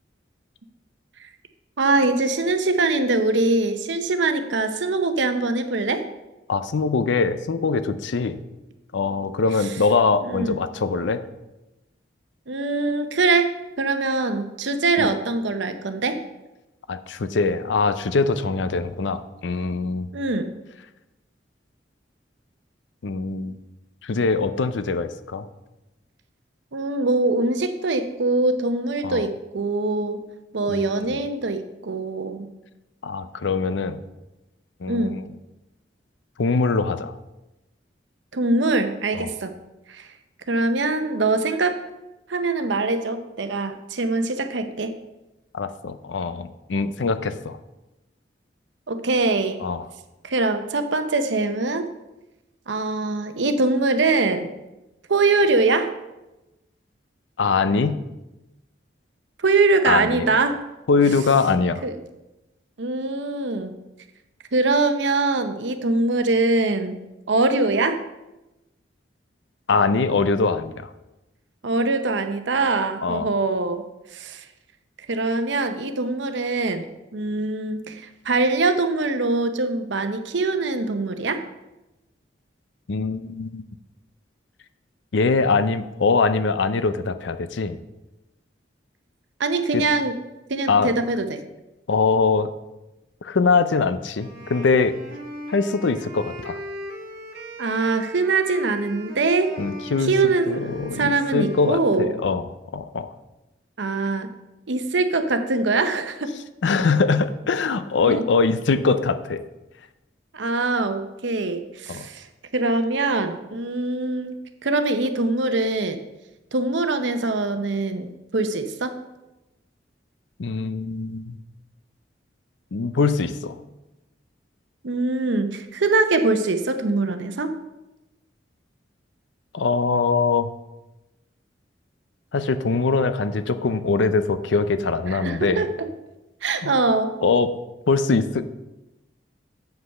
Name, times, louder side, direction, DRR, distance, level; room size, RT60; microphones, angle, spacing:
voice 1, 1.8-6.0 10.2-10.6 12.5-13.5 13.8-16.2 20.1-20.5 26.7-30.2 30.5-32.5 34.9-35.1 38.3-39.5 39.9-40.1 40.5-41.8 42.3-44.9 48.9-49.6 50.2-51.9 52.7-54.5 55.1-55.9 59.4-60.6 61.8-61.9 62.8-63.8 64.5-67.0 67.3-68.0 71.6-73.8 74.1-74.4 75.1-76.9 77.1-81.4 89.4-90.2 90.5-91.4 97.6-99.5 100.1-102.1 103.8-104.3 104.7-106.3 108.0-108.2 110.3-112.3 112.5-116.0 116.5-119.0 124.8-127.5 135.1-135.7 136.4-137.1, right 3 dB, 75° right, 8 dB, 0.7 m, -23 dB
voice 2, 6.5-8.4 8.9-11.2 15.0-15.1 16.9-20.1 23.0-23.6 24.0-25.5 29.0-29.3 30.7-31.2 33.0-34.0 34.8-35.3 36.4-37.1 39.1-39.3 45.5-47.6 49.6-49.9 57.4-58.0 59.9-60.4 60.9-61.8 69.7-70.9 73.0-73.3 82.9-83.6 85.1-87.8 89.7-89.8 90.7-90.9 91.9-92.5 93.2-94.9 95.5-96.6 99.6-102.5 102.7-103.1 106.6-109.4 111.9-112.1 120.4-121.4 122.7-123.6 129.5-130.5 132.3-135.6 136.6-136.7 137.2-137.5 137.9-138.4, left 4 dB, 75° left, 12 dB, 0.5 m, -22 dB
Wind instrument woodwind instrument, 94.2-102.1, equal, 55° right, 1.4 m, -38 dB
8.0 x 5.4 x 5.6 m, 0.98 s
head